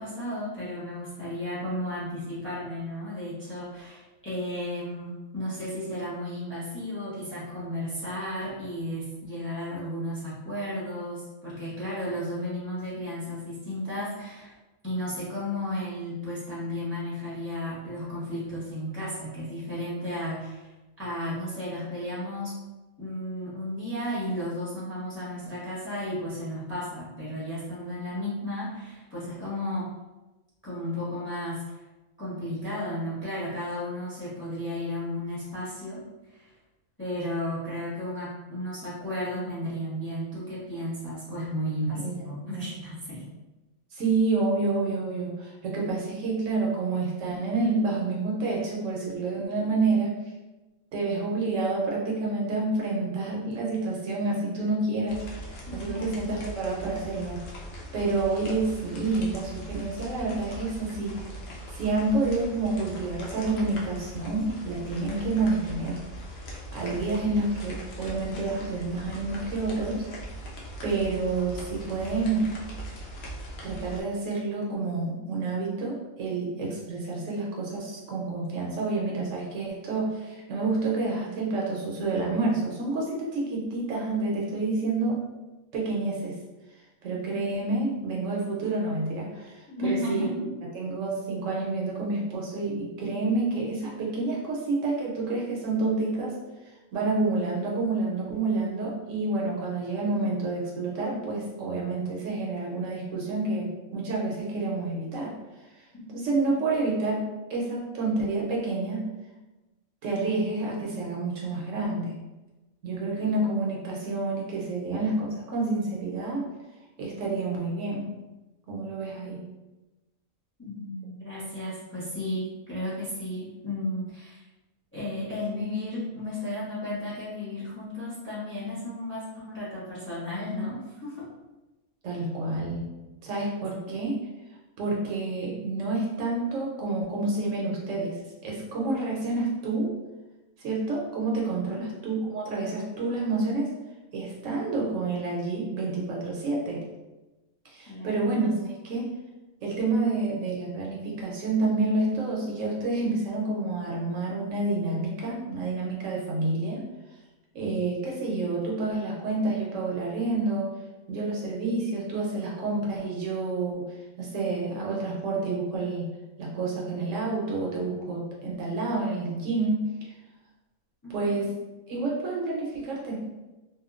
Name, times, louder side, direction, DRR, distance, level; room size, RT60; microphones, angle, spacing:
voice 1, 0.0-14.5 14.8-20.7 21.0-22.5 23.0-29.9 30.6-31.6 32.2-36.0 36.3-36.5 37.0-43.2 55.7-56.2 89.7-90.5 105.9-106.0 120.6-124.4 124.9-131.3 133.8-134.0 141.6-141.9 147.9-148.1 171.0-171.4, left 1 dB, 10° left, -8 dB, 0.7 m, -33 dB
voice 2, 43.9-50.2 50.9-55.2 55.7-57.4 57.9-61.2 61.7-66.0 66.7-70.1 70.8-72.6 73.6-85.2 85.7-86.4 87.0-90.3 90.7-96.4 96.9-105.3 106.1-109.1 110.0-112.2 112.8-116.4 117.0-118.1 118.7-119.4 132.0-132.9 133.2-134.2 134.8-139.9 140.6-143.7 144.1-146.8 147.6-149.1 149.6-156.8 157.5-160.7 161.1-163.8 164.2-166.1 166.4-169.8 171.1-171.5 171.9-173.2, right 3 dB, 70° right, -3 dB, 1.0 m, -28 dB
sound 1, 55.1-74.0, equal, 80° left, 1.0 m, -40 dB
2.9 x 2.2 x 2.4 m, 1.1 s
omnidirectional pair, 1.4 m